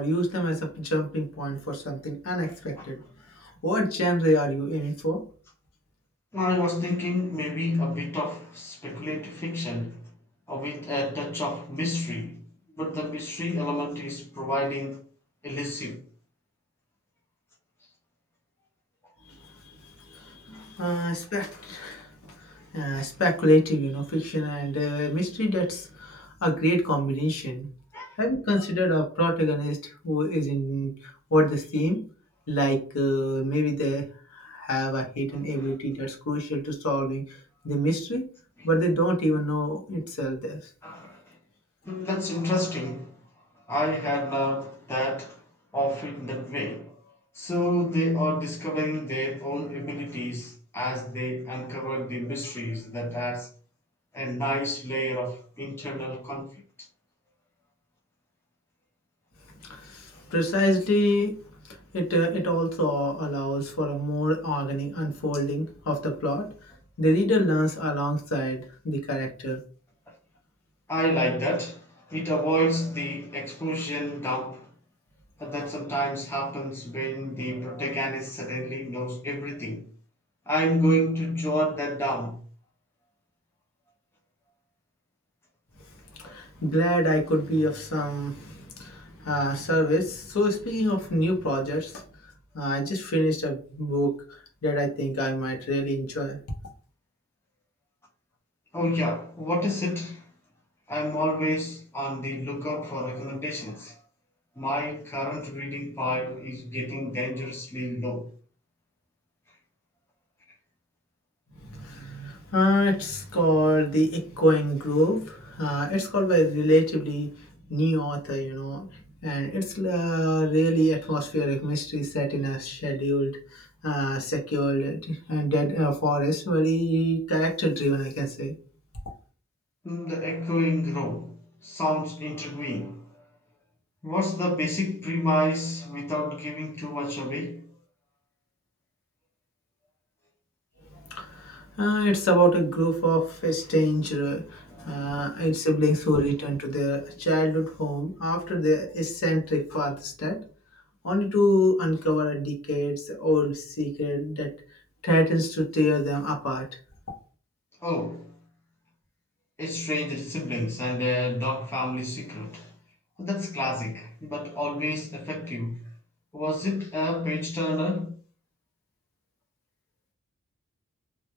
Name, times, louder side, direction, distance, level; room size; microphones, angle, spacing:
voice 1, 0.0-3.0 3.4-5.2 20.1-27.7 28.2-32.0 32.5-34.0 34.3-37.4 37.6-38.2 38.6-40.6 59.7-61.3 61.7-66.5 67.0-69.6 86.1-92.0 92.5-96.4 111.7-118.9 119.2-128.5 140.9-150.4 151.0-154.5 155.0-156.6, equal, 80° left, 0.6 m, -26 dB
voice 2, 2.4-2.9 6.3-10.0 10.5-12.4 12.8-15.0 15.4-16.0 20.8-21.0 27.9-28.2 35.6-35.7 40.8-41.2 41.8-43.2 43.7-45.4 45.7-47.0 47.3-53.5 54.1-56.6 70.9-74.7 75.4-79.9 80.5-82.4 86.2-86.3 98.7-100.3 100.9-104.0 104.6-108.3 129.8-131.3 131.6-133.0 134.0-137.7 144.7-145.3 157.8-158.3 159.6-162.7 163.2-165.8 166.3-168.2, left 1 dB, 10° left, 0.4 m, -29 dB
2.1 x 2.1 x 2.8 m
head